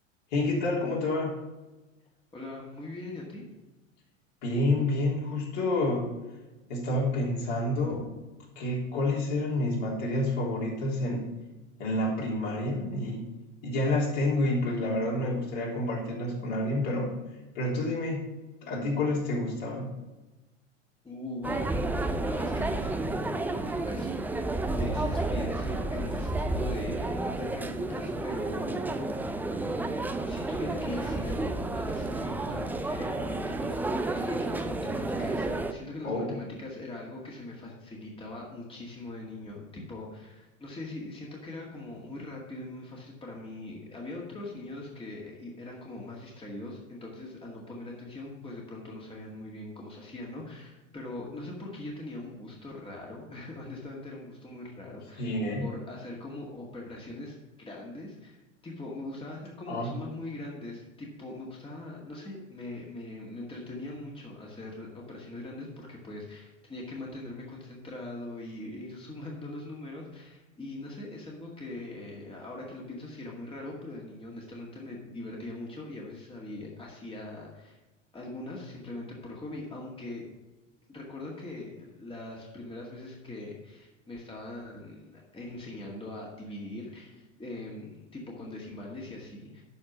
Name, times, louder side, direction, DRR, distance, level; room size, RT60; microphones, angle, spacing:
voice 1, 0.3-1.3 4.4-6.1 6.7-8.1 8.6-11.3 11.8-13.2 13.6-17.1 17.5-18.2 18.6-19.9 36.0-36.4 55.2-55.7 59.7-59.9, left 1 dB, 55° left, -3 dB, 3.6 m, -28 dB
voice 2, 2.3-3.4 21.0-23.1 23.5-24.1 24.7-29.8 30.2-55.3 55.6-77.8 78.1-80.3 80.9-89.6, left 2 dB, 15° left, -2 dB, 1.9 m, -41 dB
Students lunchtime, 21.4-35.7, right 2 dB, 5° right, 0.4 m, -31 dB
12.0 x 4.4 x 5.9 m, 1.1 s
hypercardioid pair, 90°, 39 cm